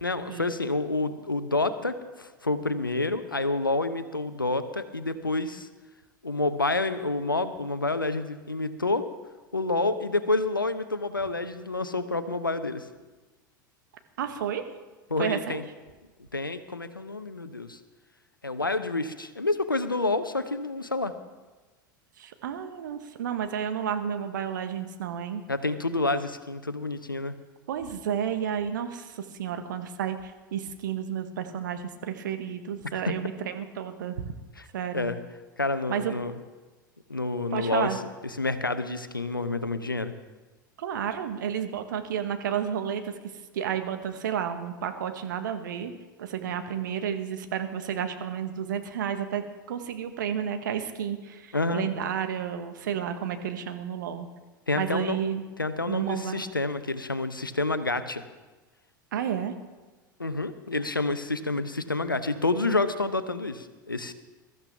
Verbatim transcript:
Não, foi assim, o, o, o Dota foi o primeiro, aí o LoL imitou o Dota e depois o Mobile, o, Mo, o Mobile Legends imitou o LoL e depois o LoL imitou o Mobile Legends e lançou o próprio mobile deles. Ah, foi? Foi, foi recente? Tem, tem, como é que é o nome, meu Deus? É Wild Rift. É a mesma coisa do LoL, só que no celular. Ah, não, não, mas aí eu não largo meu Mobile Legends não, hein? Já tem tudo lá, as skins, tudo bonitinho, né? Pois é, e aí, nossa senhora, quando sai skin dos meus personagens preferidos, eu me tremo toda, sério. É, cara, no, mas eu... no, no, no LoL, esse mercado de skin movimenta muito dinheiro. Claro, eles botam aqui naquelas roletas que, que aí botam, sei lá, um pacote nada a ver, pra você ganhar a primeira, eles esperam que você gaste pelo menos duzentos reais até conseguir o prêmio, né, que é a skin uhum. lendária, ou sei lá como é que eles chamam no LoL. Tem Mas até, aí, um nome, tem até um nome desse sistema, que eles chamam de sistema gacha. Ah, é? Uhum. Eles chamam esse sistema de sistema gacha, e todos os jogos estão adotando isso. Esse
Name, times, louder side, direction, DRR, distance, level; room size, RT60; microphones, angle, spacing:
voice 1, 0.0-5.7 6.2-9.0 9.5-12.8 15.1-15.6 16.3-17.8 18.4-21.1 25.5-27.3 32.9-33.0 34.6-34.7 34.9-35.2 35.6-36.3 37.1-40.1 51.5-51.9 54.7-55.2 55.6-58.2 60.2-64.1, left 2 dB, 90° left, 11 dB, 0.8 m, -28 dB
voice 2, 14.2-14.6 15.2-15.6 22.2-25.4 27.7-34.3 34.7-35.2 35.9-36.1 37.5-38.0 40.8-43.1 43.5-45.9 46.2-54.3 54.7-55.4 55.9-56.4 59.1-59.5, right 8 dB, 65° right, 8 dB, 1.3 m, -31 dB
21.5 x 13.5 x 3.5 m, 1.2 s
figure-of-eight pair, 80°, 11 cm